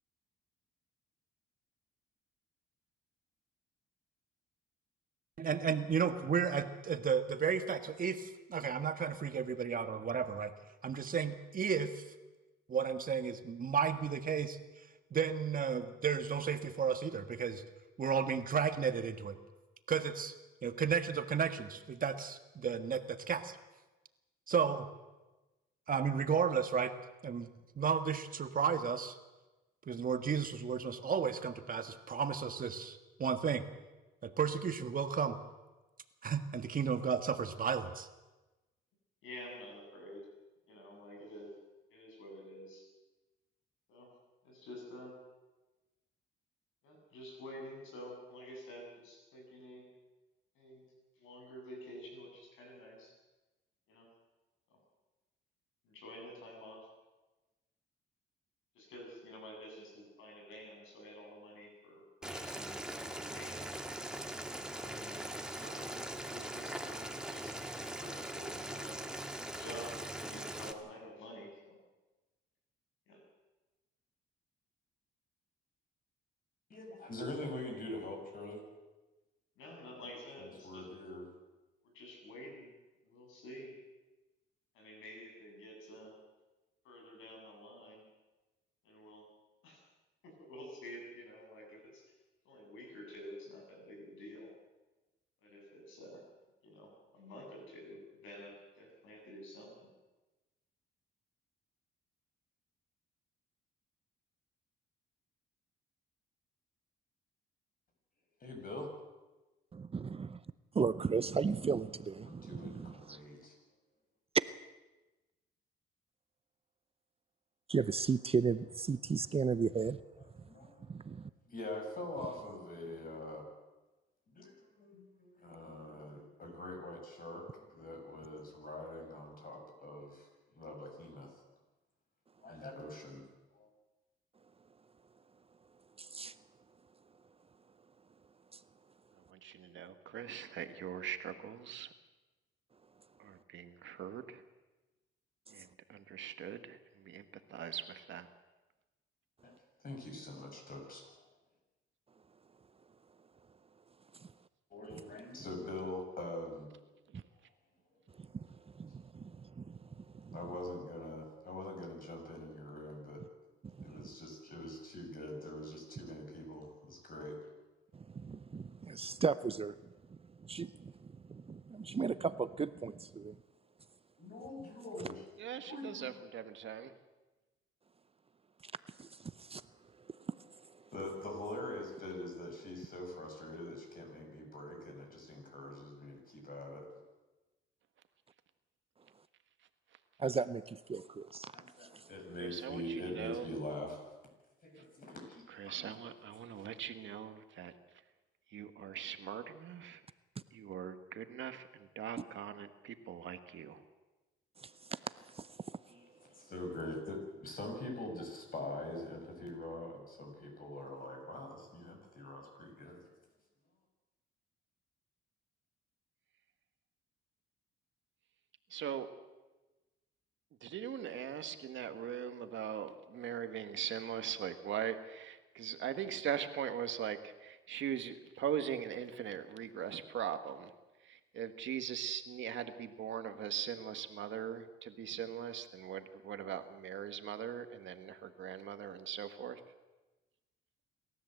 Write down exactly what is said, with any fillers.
And and you know, we're at, at the the very fact. So if okay, I'm not trying to freak everybody out or whatever, right? I'm just saying if what I'm saying is might be the case, then uh, there's no safety for us either, because we're all being dragnetted into it, because it's, you know, connections of connections. That's the net that's cast. So I mean, regardless, right? And none of this should surprise us, because the Lord Jesus' words must always come to pass. He's promised us this one thing, that persecution will come, and the kingdom of God suffers violence. Yeah, I'm not afraid. You know, like it is, it is what it is. So it's just, uh, yeah, just waiting. So, like I said, just taking a a longer vacation, which is kind of nice. You know, so enjoying the time off. Just because, you know, my business is buying a van, so I had all the money for. Is there anything we can do to help, Charlie? No, nothing like I said. Just, we're, we're just waiting. We'll see. I mean, maybe if it gets uh, further down the line, then we'll we'll see if, you know, like if it's only a week or two, it's not that big of a deal. But if it's, uh, you know, a month or two, then I definitely have to do something. Hey, Bill. Hello, Chris. How you feeling today? Doing great. Do you have a C T, C T scan of your head? Yeah, I fell off of a uh, uh, a great white shark that was riding on top of the behemoth in the ocean. I want you to know, Chris, that your struggles are being heard and understood, and we empathize with that. Thank you so much, Dubs. So, Bill, um, I wasn't gonna, I wasn't gonna jump in in your room, but it was just, it was too good. There was just too many people. It was great. Yeah, Steph was there. She, she made a couple of good points today. Yeah, she does that from time to time. The, the hilarious bit is that she's so frustrated that she can't make me break, and it just encourages me to keep at it. How does that make you feel, Chris? It makes Chris, me, it makes me laugh. Chris, I want, I want to let you know that you are smart enough, you are good enough, and doggone it, people like you. So great. Some people despise Empathy Raw, and some people are like, wow, this new Empathy Raw is pretty good. So, did anyone ask in that room about Mary being sinless? Like, why? Because I think Steph's point was like, she was posing an infinite regress problem. If Jesus had to be born of a sinless mother to be sinless, then what, what about Mary's mother and then her grandmother and so forth?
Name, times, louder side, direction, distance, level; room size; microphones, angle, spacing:
voice 1, 5.4-10.5 10.8-12.0 12.7-14.6 15.1-17.6 18.0-19.4 19.9-20.3 20.6-23.6 24.5-24.8 25.9-26.9 27.2-27.5 27.8-29.2 29.9-33.6 34.2-35.4 36.2-38.1, right 7 dB, 45° right, 1.6 m, -33 dB
voice 2, 39.2-40.3 40.7-41.5 41.9-42.8 43.9-44.1 44.4-45.1 46.8-49.8 50.5-50.8 51.2-53.1 53.9-54.1 54.7-54.8 55.8-56.9 58.7-63.8 64.7-69.1 69.4-71.8 73.1-73.2 79.6-80.9 81.9-82.7 83.0-83.7 84.7-86.2 86.8-88.0 88.8-89.2 89.6-89.8 90.2-92.0 92.4-94.5 95.4-96.2 96.6-99.9, equal, 90° left, 7.9 m, -50 dB
Boiling, 62.2-70.7, right 1 dB, 5° right, 1.8 m, -41 dB
voice 3, 76.7-78.6 80.4-81.2 108.4-108.9 112.2-113.6 120.4-120.9 121.5-123.5 124.3-130.3 130.5-131.3 132.4-133.2 133.5-133.7 149.4-149.5 149.8-151.3 154.7-156.7 160.3-163.2 163.8-167.3 174.2-176.1 180.9-186.9 191.5-194.0 194.6-196.1 196.5-196.6 205.9-213.0, left 1 dB, 45° left, 7.7 m, -44 dB
voice 4, 109.7-110.4 110.7-113.2 117.7-120.0 120.9-121.3 136.0-136.3 138.5-138.6 154.2-154.3 158.2-158.5 158.7-160.4 163.6-164.1 167.9-169.7 170.4-173.4 178.6-178.7 179.0-179.6 180.2-180.6 190.2-191.5 191.8-192.0 204.6-205.0 205.3-205.7, right 5 dB, 30° right, 0.7 m, -36 dB
voice 5, 139.3-141.9 143.2-144.4 145.5-147.2 147.5-148.3 157.1-157.2 175.4-176.9 192.4-193.5 195.6-197.7 198.5-200.0 200.5-203.8 218.7-219.1 220.6-230.7 231.1-239.6, right 9 dB, 70° right, 1.6 m, -41 dB
27.0 x 13.5 x 8.0 m
cardioid pair, 90°, 20 cm